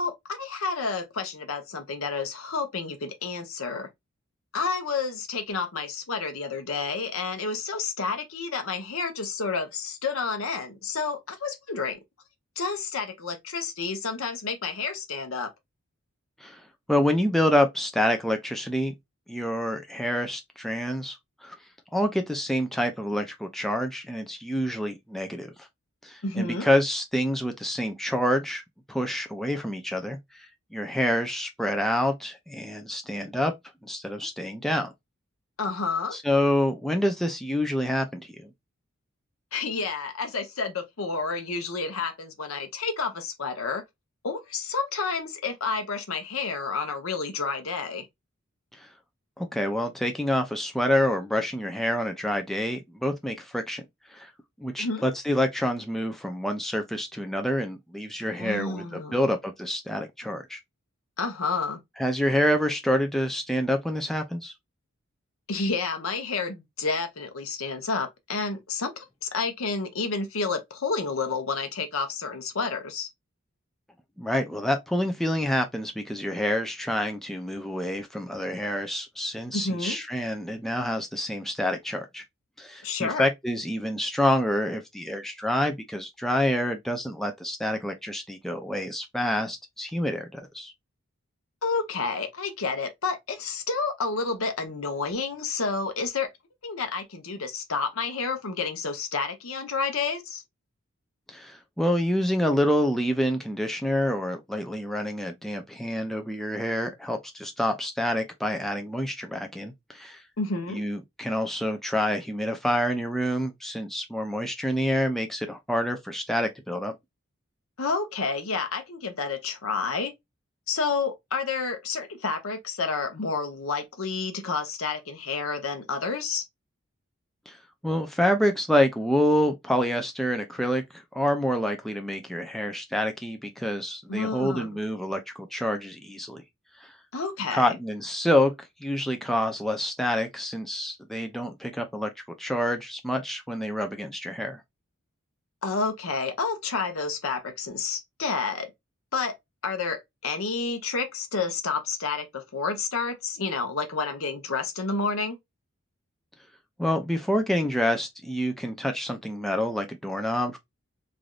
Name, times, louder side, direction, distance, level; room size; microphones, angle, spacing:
voice 1, 0.0-3.9 4.5-12.0 12.6-15.5 26.2-26.7 35.6-36.2 39.5-43.8 44.2-48.1 54.8-55.0 58.4-59.2 61.2-61.8 65.5-73.1 79.5-80.0 82.8-83.3 91.6-96.3 96.6-100.4 110.4-110.8 117.8-120.1 120.7-126.4 134.1-134.7 137.1-137.8 145.6-148.7 149.1-149.3 149.6-155.4, left 4 dB, 75° left, 0.8 m, -30 dB
voice 2, 16.9-18.9 19.3-21.5 21.9-25.7 26.0-28.6 28.9-33.5 33.8-34.9 36.1-38.5 48.7-48.9 49.4-53.8 54.1-54.3 54.6-60.6 62.0-64.5 74.2-82.2 82.6-90.7 101.3-110.2 110.7-116.9 127.5-127.6 127.8-136.4 136.8-137.0 137.5-138.5 138.8-142.1 142.4-144.6 156.8-160.6, equal, ahead, 0.3 m, -27 dB
3.2 x 2.5 x 2.3 m
head